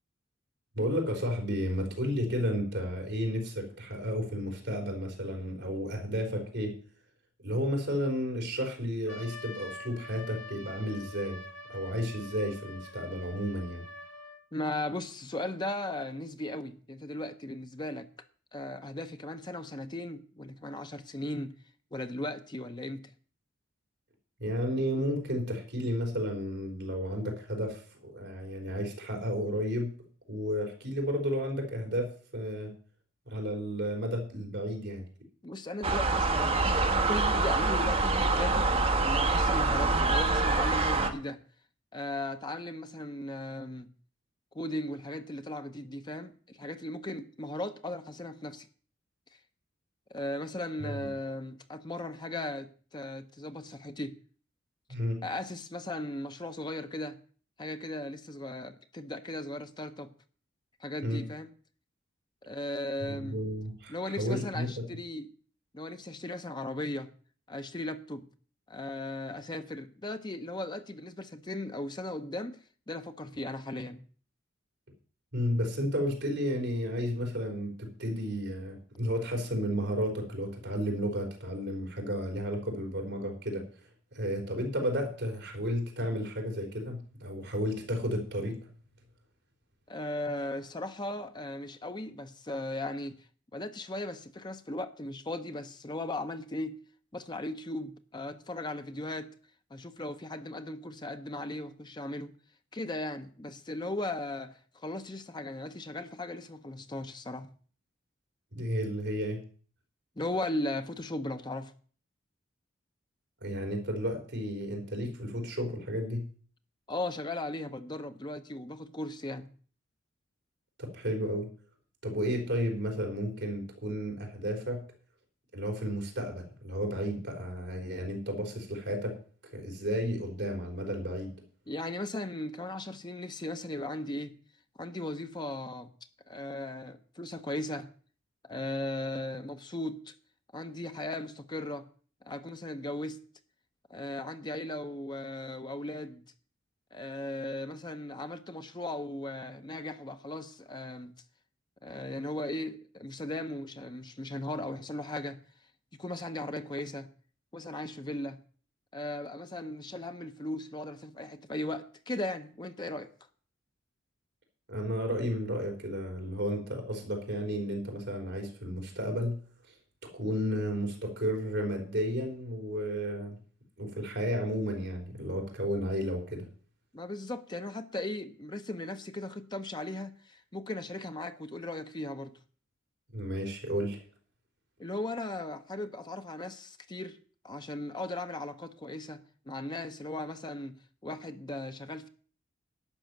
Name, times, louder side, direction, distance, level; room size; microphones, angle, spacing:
voice 1, 0.7-6.8 7.4-11.4 11.7-13.8 24.4-29.9 30.3-32.7 33.3-35.1 50.8-51.1 54.9-55.2 61.0-61.2 63.1-64.8 75.3-83.6 84.1-88.6 108.5-109.4 113.4-116.2 120.8-121.5 122.0-124.8 125.5-129.2 129.5-131.3 164.7-169.4 170.1-173.4 173.8-176.5 183.1-184.0, equal, 60° right, 3.9 m, -32 dB
Trumpet, 9.1-14.4, left 2 dB, 75° left, 2.9 m, -45 dB
voice 2, 14.5-18.1 18.5-21.5 21.9-23.1 35.4-41.4 41.9-43.9 44.5-48.7 50.1-54.1 55.2-57.2 57.6-60.1 60.8-61.5 62.4-63.4 63.9-65.3 65.7-67.1 67.5-68.2 68.7-72.6 72.9-74.0 89.9-93.2 93.5-96.8 97.1-99.3 99.7-102.3 102.7-107.5 110.2-111.7 116.9-119.5 131.7-134.3 134.8-135.9 136.3-137.9 138.4-140.1 140.5-141.9 142.3-143.2 143.9-146.2 146.9-151.1 151.8-155.4 155.9-157.1 157.5-158.4 158.9-163.1 176.9-182.4 184.8-187.2 187.4-190.8 191.0-192.1, left 1 dB, 20° left, 0.7 m, -37 dB
Melbourne General Cemetery a weekday afternoon, 35.8-41.1, right 3 dB, 30° right, 1.2 m, -26 dB
11.5 x 6.2 x 9.0 m
head